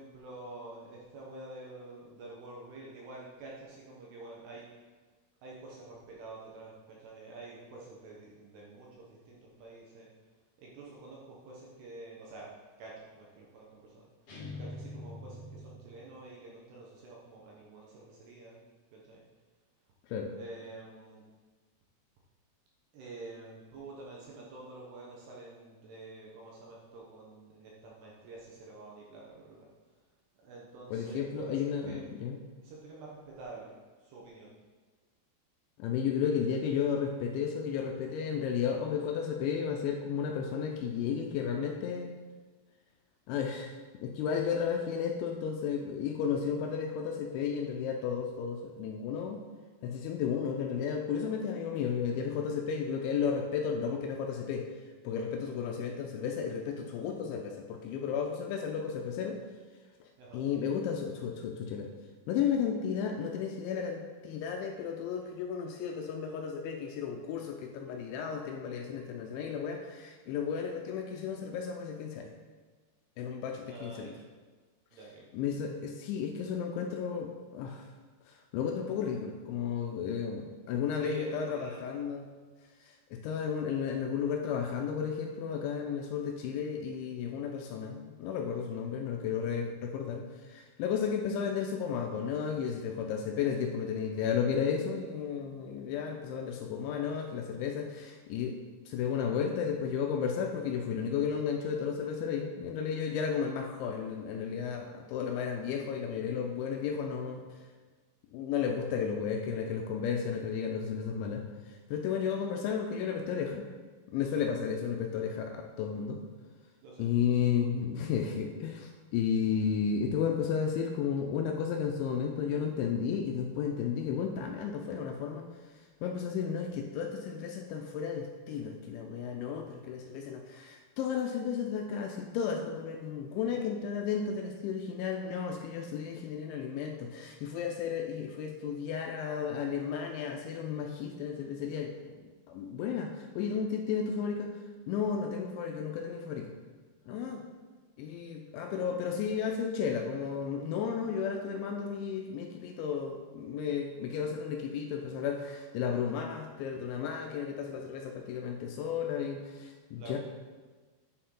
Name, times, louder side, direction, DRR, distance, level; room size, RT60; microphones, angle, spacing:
voice 1, 0.0-4.7 5.4-10.1 10.6-12.5 12.8-14.1 14.6-18.6 18.9-19.2 20.3-21.2 22.9-29.7 30.4-32.1 32.6-33.7 34.0-34.5 60.2-60.4 73.7-74.2 74.9-75.3 81.0-81.8 116.8-117.1 159.9-160.2, right 2 dB, 75° right, -4 dB, 2.6 m, -48 dB
sound 1, 14.3-16.3, left 2 dB, 55° left, 1.7 m, -44 dB
voice 2, 30.9-32.4 35.8-42.1 43.3-43.7 44.0-49.4 49.8-54.7 55.0-59.4 60.0-61.9 62.3-72.3 73.2-74.1 75.3-77.9 78.3-82.3 82.8-107.4 108.3-113.6 114.1-116.2 117.0-125.4 125.7-144.5 144.9-146.5 147.1-147.4 148.0-160.2, left 7 dB, 85° left, 3 dB, 2.8 m, -33 dB
10.0 x 4.5 x 3.7 m, 1.4 s
omnidirectional pair, 5.6 m